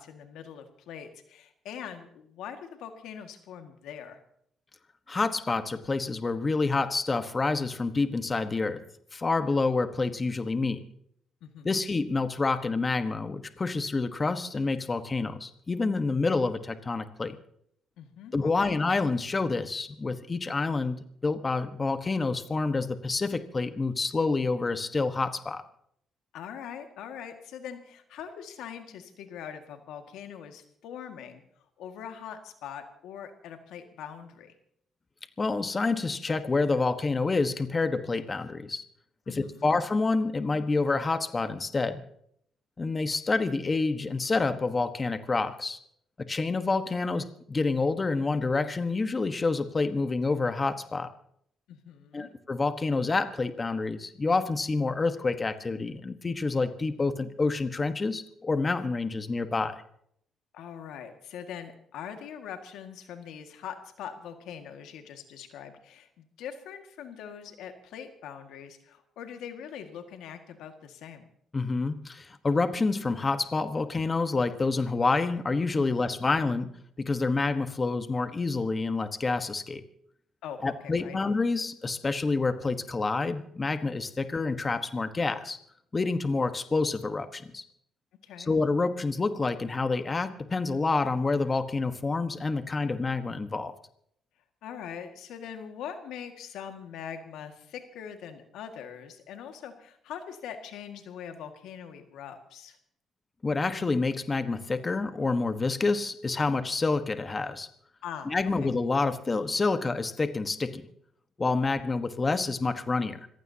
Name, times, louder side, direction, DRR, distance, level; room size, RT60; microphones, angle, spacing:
voice 1, 0.0-4.2 11.4-11.7 18.0-18.8 26.3-31.4 31.8-34.5 39.3-39.7 51.7-52.3 60.5-71.2 76.0-76.4 80.4-81.2 88.2-88.5 94.6-102.8 108.0-108.3 108.6-108.7, left 8 dB, 85° left, 6 dB, 1.9 m, -42 dB
voice 2, 5.1-8.8 9.1-10.8 11.6-17.4 18.3-25.6 35.4-38.8 39.3-42.0 42.8-45.8 46.2-51.1 52.1-59.8 71.5-76.7 77.0-79.8 80.6-85.6 85.9-87.6 88.4-93.7 103.4-107.7 108.3-110.8 111.4-113.3, left 3 dB, 30° left, 9 dB, 1.2 m, -28 dB
26.5 x 16.0 x 2.8 m, 0.69 s
cardioid pair, 90°, 0 cm